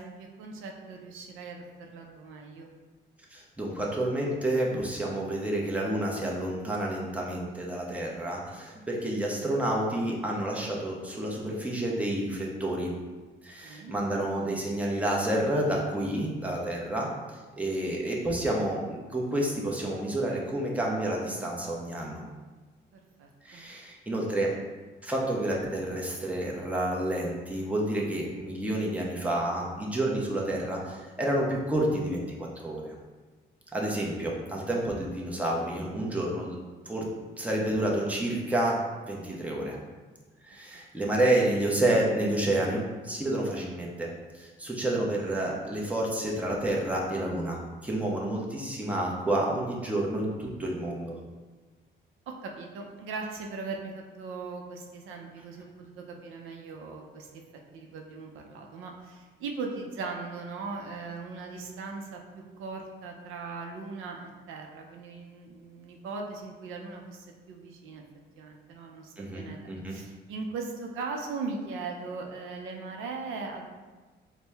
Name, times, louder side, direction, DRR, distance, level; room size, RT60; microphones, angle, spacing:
voice 1, 0.0-2.7 13.6-13.9 23.2-23.6 52.3-57.3 57.7-62.2 62.6-68.0 68.4-69.6 69.9-73.7, right 4 dB, 85° right, 1 dB, 0.5 m, -39 dB
voice 2, 3.3-12.9 13.4-17.1 17.6-22.2 23.4-24.5 25.0-32.9 33.7-36.6 36.9-37.1 37.4-38.8 39.1-39.8 40.4-51.2 69.2-70.0, right 1 dB, 5° right, -3 dB, 0.8 m, -29 dB
4.3 x 2.1 x 3.4 m, 1.3 s
cardioid pair, 90°, 20 cm